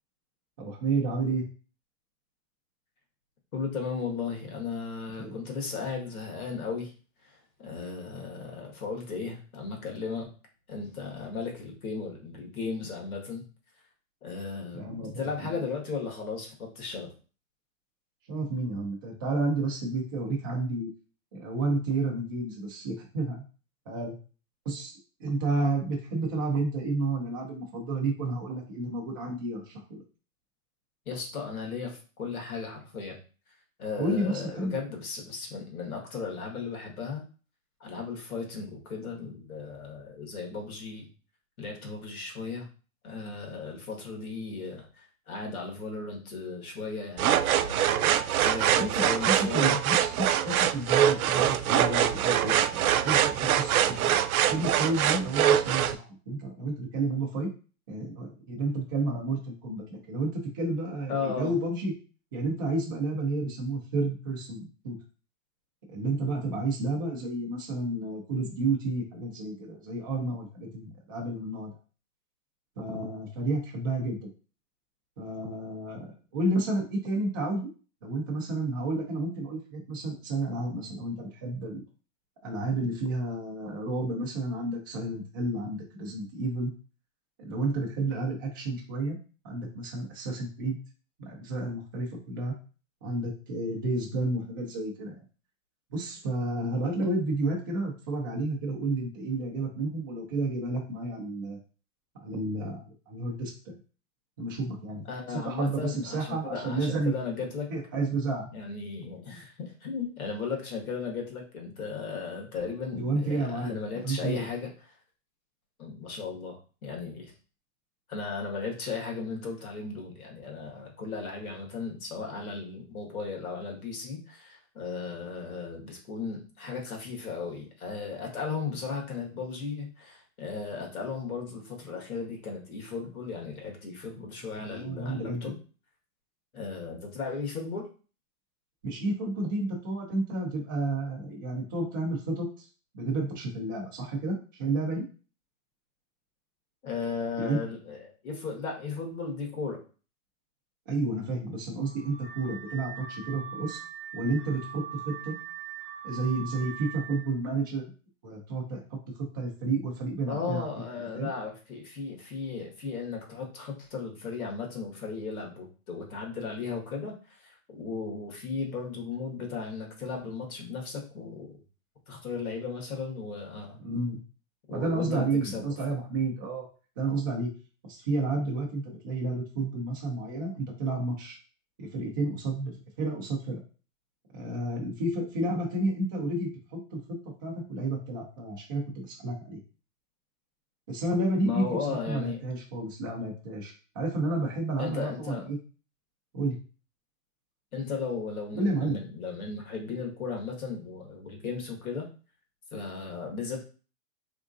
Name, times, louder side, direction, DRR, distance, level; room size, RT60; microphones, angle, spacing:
voice 1, 0.6-1.4 5.2-5.4 14.7-15.6 18.3-20.9 21.3-23.4 23.9-24.1 24.6-24.9 25.2-30.0 34.0-34.8 48.8-54.2 54.5-57.5 57.9-61.9 62.3-65.0 65.9-71.7 72.8-74.3 75.2-77.7 78.0-81.8 82.4-86.7 87.4-89.2 89.4-90.8 91.2-92.5 93.0-95.2 95.9-101.6 102.2-103.7 104.4-107.1 107.7-108.5 109.1-109.4 112.9-114.5 134.6-135.5 138.8-142.7 142.9-145.1 147.4-147.6 150.9-153.8 154.1-155.4 156.0-157.9 158.2-160.7 161.0-161.3 173.8-174.2 174.7-176.6 177.0-177.5 177.8-181.4 181.8-183.6 184.3-189.6 190.9-195.6 196.3-196.6 198.5-199.0, right 2 dB, 15° right, -2 dB, 0.5 m, -31 dB
voice 2, 3.5-6.9 7.2-10.3 10.7-13.4 14.2-17.1 31.1-33.2 33.8-37.2 37.8-41.1 41.6-42.7 43.0-49.8 61.1-61.5 105.1-107.7 108.5-114.7 115.8-117.3 118.1-135.6 136.5-137.9 146.8-149.8 160.3-171.6 172.1-173.8 174.7-176.0 191.4-192.4 194.8-195.5 197.7-202.1 202.7-203.6, left 5 dB, 85° left, 1 dB, 1.8 m, -36 dB
sound 1, 47.2-55.9, right 10 dB, 85° right, 0.5 m, -24 dB
Car / Alarm, 151.8-157.3, right 9 dB, 20° left, 0.9 m, -41 dB
3.6 x 3.5 x 2.6 m, 0.36 s
hypercardioid pair, 170°, 42 cm